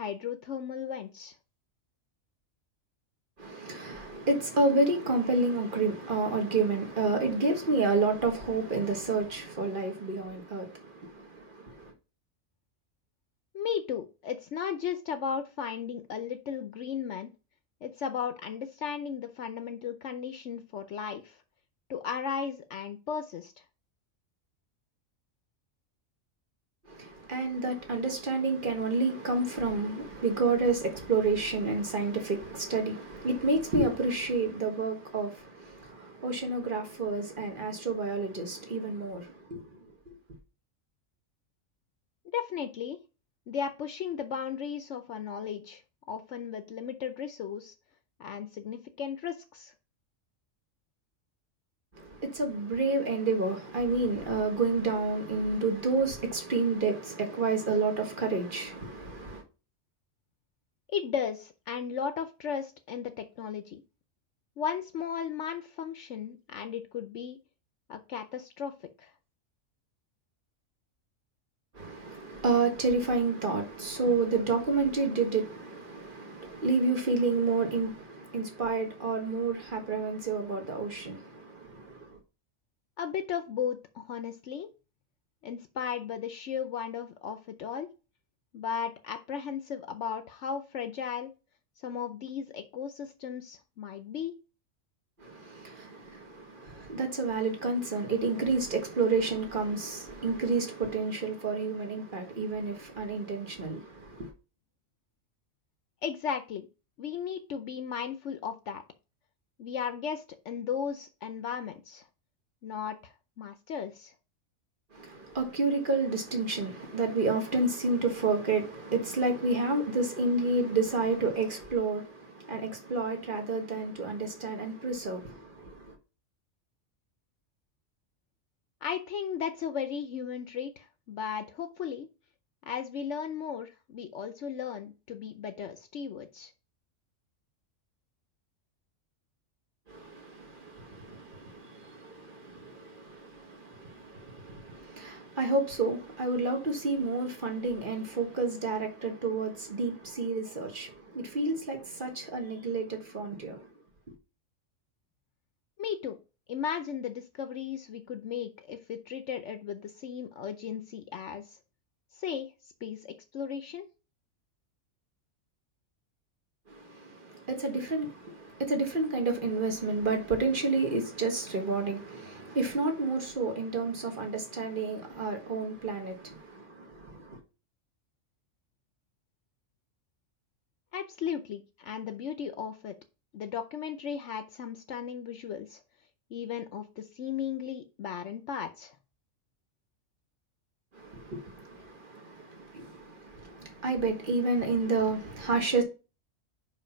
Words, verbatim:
hydrothermal vents. It's a very compelling agree- uh, argument. Uh, it gives me a lot of hope in the search for life beyond Earth. Me too. It's not just about finding a little green man, it's about understanding the fundamental condition for life to arise and persist. And that understanding can only come from rigorous exploration and scientific study. It makes me appreciate the work of oceanographers and astrobiologists even more. Definitely, they are pushing the boundaries of our knowledge, often with limited resource and significant risks. It's a brave endeavor. I mean, uh, going down into those extreme depths requires a lot of courage. It does, and lot of trust in the technology. One small malfunction and it could be a catastrophic. A terrifying thought. So, the documentary did it leave you feeling more in- inspired or more apprehensive about the ocean? A bit of both, honestly, inspired by the sheer wonder of it all, but apprehensive about how fragile some of these ecosystems might be. That's a valid concern. It increased exploration comes increased potential for human impact, even if unintentional. Exactly. We need to be mindful of that. We are guests in those environments, not masters. A curical distinction that we often seem to forget. It's like we have this innate desire to explore and exploit rather than to understand and preserve. I think that's a very human trait, but hopefully, as we learn more, we also learn to be better stewards. I hope so. I would love to see more funding and focus directed towards deep sea research. It feels like such a neglected frontier. Me too. Imagine the discoveries we could make if we treated it with the same urgency as, say, space exploration. It's a different it's a different kind of investment, but potentially it's just rewarding, if not more so in terms of understanding our own planet. Absolutely, and the beauty of it. The documentary had some stunning visuals, even of the seemingly barren parts. I bet even in the harshest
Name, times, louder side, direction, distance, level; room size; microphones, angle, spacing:
voice 1, 0.0-1.3 13.5-17.3 17.8-21.4 21.9-23.5 42.3-43.0 43.5-45.8 46.1-47.7 48.2-49.7 60.9-63.8 64.6-67.4 67.9-68.7 69.0-69.1 83.0-84.7 85.4-87.9 88.5-91.3 91.8-94.3 106.0-106.7 107.0-108.8 109.6-112.0 112.6-114.1 128.8-132.1 132.7-136.5 155.8-156.2 156.5-161.6 162.1-162.5 162.8-163.8 180.9-183.0 183.3-185.8 186.3-189.0, left 7 dB, 70° left, 1.0 m, -35 dB
voice 2, 3.4-11.9 26.9-40.2 51.9-59.4 71.7-82.2 95.2-104.3 114.9-125.9 139.9-153.7 166.7-177.4 190.9-195.8, right 3 dB, 40° right, 1.7 m, -30 dB
5.5 x 5.1 x 5.6 m
omnidirectional pair, 1.3 m